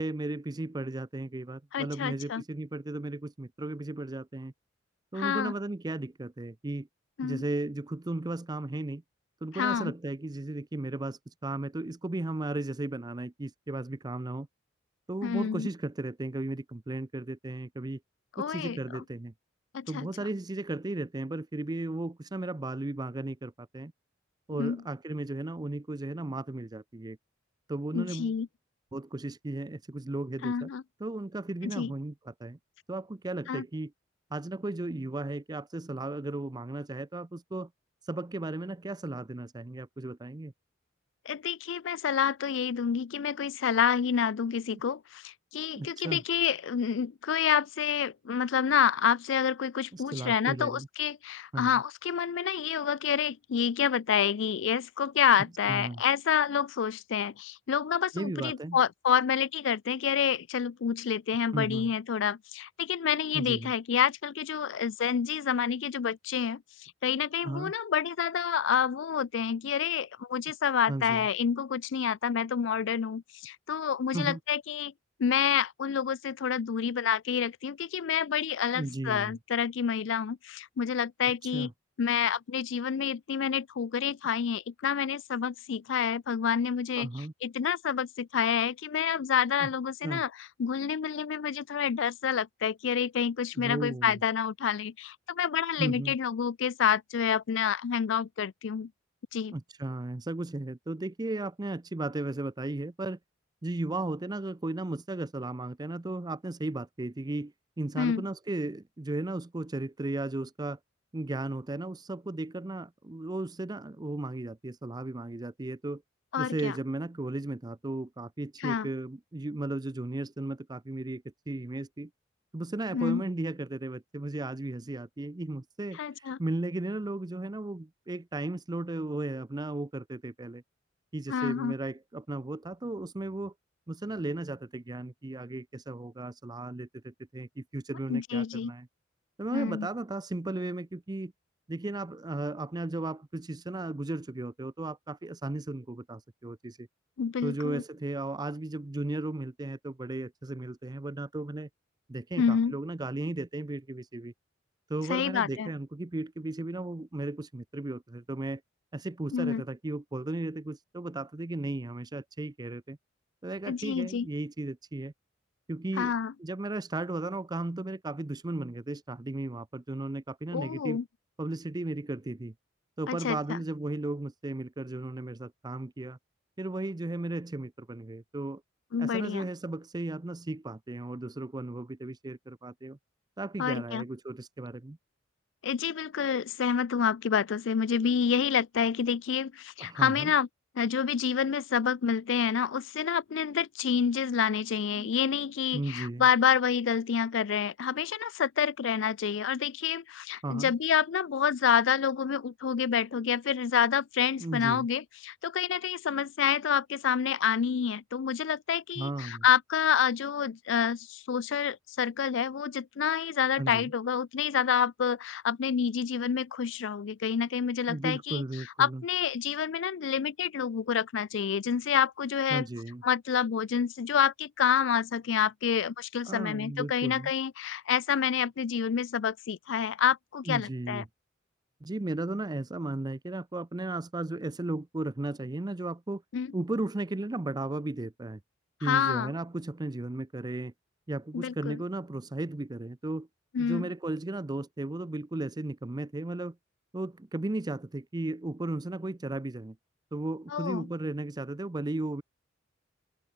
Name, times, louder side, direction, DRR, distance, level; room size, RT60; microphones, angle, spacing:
voice 1, 0.0-4.5 5.1-6.9 7.2-9.0 9.4-14.5 15.1-18.0 18.4-19.3 19.9-23.9 24.5-27.2 27.7-28.3 28.9-30.7 31.0-32.6 32.9-33.9 34.3-37.7 38.0-40.5 44.7-44.8 45.8-46.2 49.9-50.9 51.5-51.7 55.7-56.0 58.1-58.8 61.5-61.9 63.3-63.7 67.4-67.7 70.9-71.3 74.1-74.4 78.7-79.4 81.5-81.7 87.0-87.3 89.6-89.7 90.0-90.2 93.6-94.2 95.8-96.1 99.5-103.2 103.6-110.8 111.1-116.0 116.4-122.1 122.5-130.6 131.1-133.5 133.9-138.9 139.4-141.3 141.7-146.9 147.4-151.7 152.1-154.3 154.9-158.6 158.9-163.0 163.4-165.1 165.7-171.0 171.4-172.5 173.0-176.2 176.6-178.6 179.0-183.0 183.4-185.0 189.8-190.3 194.9-195.1 195.7-196.3 200.4-200.7 204.4-204.9 209.0-209.4 213.6-213.9 217.9-219.0 222.5-223.0 226.3-227.3 230.5-231.0 231.8-236.2 236.5-238.4 238.8-240.7 241.1-243.3 243.6-246.6 246.9-249.8 250.1-252.2, right 2 dB, 20° right, 0.5 m, -35 dB
voice 2, 1.7-2.4 5.2-5.5 7.2-7.4 9.5-9.9 15.2-15.7 18.4-18.8 19.7-20.1 24.5-24.8 27.9-28.5 30.4-30.8 31.8-31.9 33.5-33.6 41.3-74.9 75.2-81.7 82.0-87.1 87.4-90.3 90.6-98.9 99.3-99.6 108.0-108.3 116.3-116.7 118.6-118.9 122.9-123.2 126.0-126.4 131.3-131.7 138.1-138.7 139.5-139.9 147.2-147.8 152.4-152.7 155.1-155.7 159.3-159.6 163.7-164.3 166.0-166.3 170.5-171.0 173.1-173.4 178.9-179.5 183.6-184.0 185.6-190.5 190.8-218.4 218.8-222.7 223.0-231.0 236.3-236.5 238.8-239.3 241.3-241.8 243.5-243.9 250.5-250.9, left 7 dB, 70° left, 0.4 m, -28 dB
open air
head